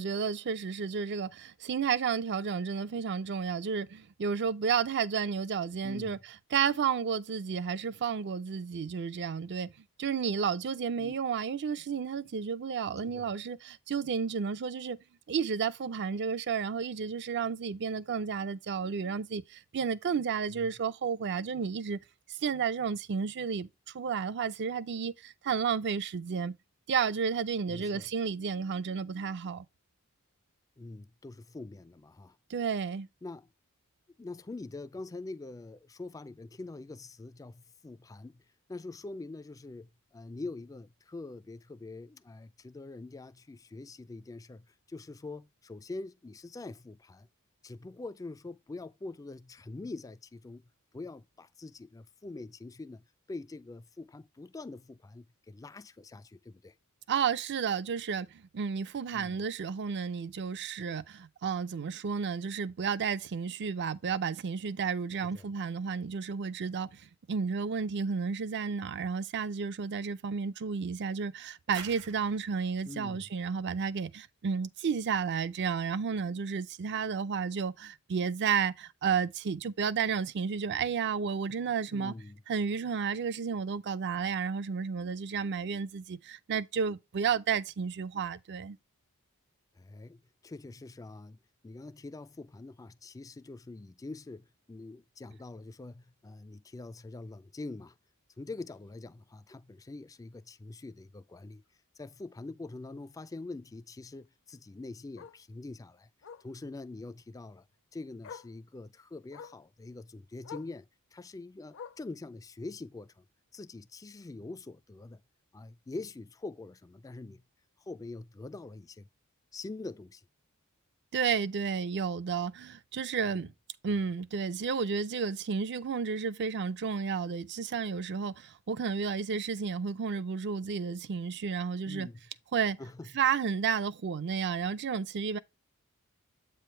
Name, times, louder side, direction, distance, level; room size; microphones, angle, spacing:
voice 1, 0.0-6.2 6.5-9.7 10.0-15.0 15.3-22.0 22.3-23.7 23.9-26.6 26.9-29.7 32.5-33.1 57.1-82.1 82.5-88.8 121.1-123.5 123.8-132.1 132.5-132.8 133.1-135.4, right 6 dB, 50° right, 0.4 m, -32 dB
voice 2, 5.8-6.2 10.9-11.1 13.0-13.3 20.5-20.7 27.7-28.1 30.8-32.4 33.2-33.5 34.2-38.4 38.7-47.3 47.6-50.6 50.9-56.7 59.1-59.4 65.2-65.5 72.8-73.3 81.9-82.4 89.8-98.0 98.4-101.6 102.0-106.1 106.4-107.6 107.9-113.2 113.5-115.2 115.5-117.4 117.9-119.1 119.5-120.2 123.3-123.4 123.9-124.0 131.9-132.2 132.8-133.1, left 3 dB, 15° left, 0.3 m, -44 dB
sound 1, 71.7-74.4, right 6 dB, 70° right, 1.0 m, -49 dB
Bark, 98.7-98.9 99.3-99.4 99.8-99.9 100.1-100.2 101.7-101.8 104.3-104.4 105.2-105.4 106.2-106.5 107.7-107.8 108.2-108.6 109.3-109.6 110.4-110.8 111.7-112.2 113.1-113.2, left 7 dB, 60° left, 0.6 m, -47 dB
8.2 x 3.3 x 4.4 m
head